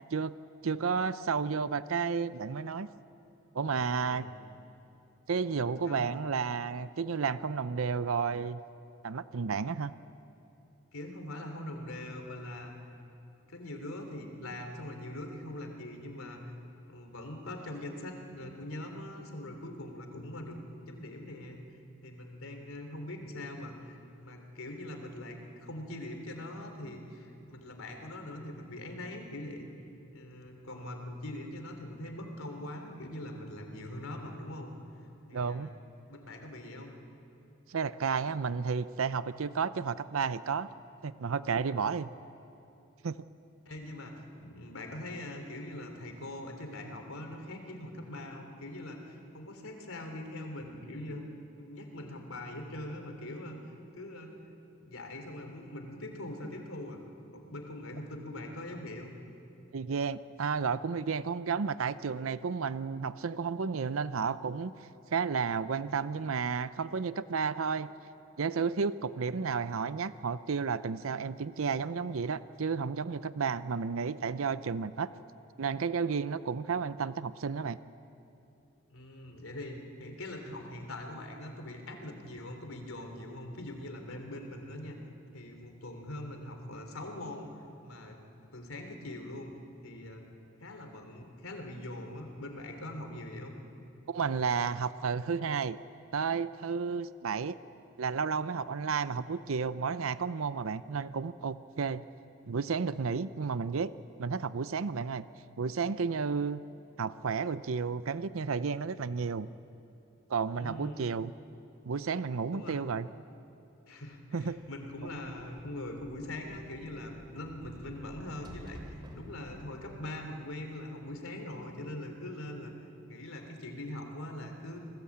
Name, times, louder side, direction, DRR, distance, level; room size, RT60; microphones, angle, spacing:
voice 1, 0.6-2.9 3.5-4.3 5.3-8.6 9.0-9.9 35.3-35.7 37.7-40.7 41.0-42.1 43.0-43.2 59.7-64.7 65.1-67.9 68.4-75.1 75.6-77.8 94.1-95.8 96.1-97.6 98.0-102.0 102.5-103.9 104.2-105.3 105.6-106.6 107.0-109.5 110.3-111.3 111.9-113.1 114.3-114.6, right 5 dB, 75° right, 15 dB, 0.6 m, -32 dB
voice 2, 3.8-4.3 5.8-6.1 10.9-12.7 13.5-16.4 16.9-20.6 20.9-21.6 22.0-29.7 30.1-34.7 35.3-35.7 36.1-36.9 43.7-51.3 51.6-53.6 53.9-54.4 54.8-57.0 57.3-59.1 78.9-85.0 85.3-88.2 88.5-89.6 89.8-90.2 90.6-93.5 110.6-111.1 112.5-112.9 113.9-122.7 123.1-124.8, left 1 dB, 80° left, 4 dB, 3.4 m, -42 dB
sound 1, 114.6-121.1, equal, 20° right, 2.8 m, -52 dB
27.5 x 20.0 x 8.6 m, 2.8 s
head